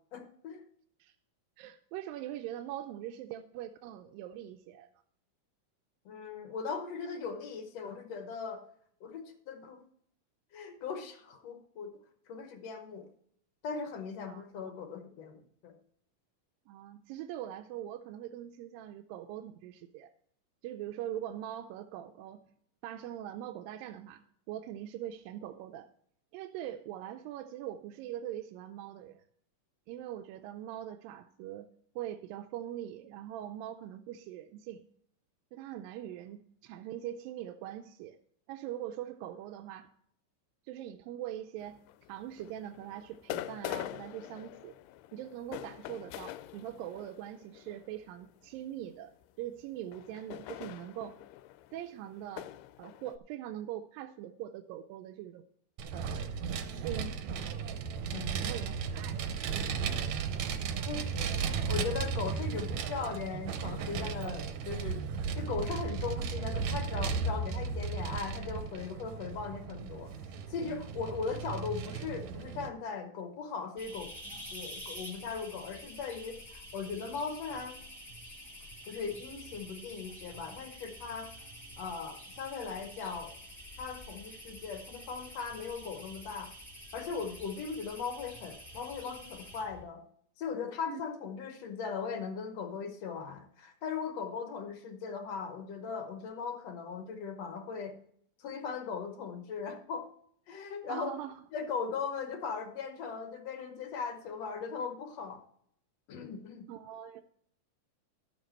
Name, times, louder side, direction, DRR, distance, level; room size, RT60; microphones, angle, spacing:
voice 1, 0.1-0.6 6.0-8.6 9.0-9.8 10.5-12.0 12.3-13.1 13.6-15.8 58.1-58.5 60.9-65.0 65.4-70.1 70.5-74.1 74.5-77.8 78.9-81.3 81.8-83.3 83.8-86.5 86.9-90.0 90.4-97.9 98.4-100.1 100.5-101.1 101.5-105.4 106.1-106.7, left 5 dB, 65° left, 6 dB, 1.7 m, -39 dB
voice 2, 1.6-4.9 14.3-14.7 16.7-20.1 20.6-22.4 22.8-24.2 24.5-25.9 26.3-29.2 29.9-31.7 32.0-34.8 35.5-38.2 38.5-39.9 40.7-41.8 42.1-44.7 45.1-49.1 49.4-51.2 51.7-52.5 52.8-55.5 55.9-57.2 58.4-59.2 59.5-59.8 64.2-64.4 90.9-91.0 100.9-101.4 106.7-107.2, right 12 dB, 90° right, 6 dB, 2.3 m, -42 dB
sound 1, 41.6-48.7 49.6-53.2, left 13 dB, 80° left, 2.1 m, -45 dB
Vehicle, 55.8-72.7, right 5 dB, 70° right, 1.9 m, -35 dB
sound 2, 73.8-89.8, equal, 10° left, 1.2 m, -48 dB
12.5 x 7.3 x 4.4 m, 0.67 s
omnidirectional pair, 3.9 m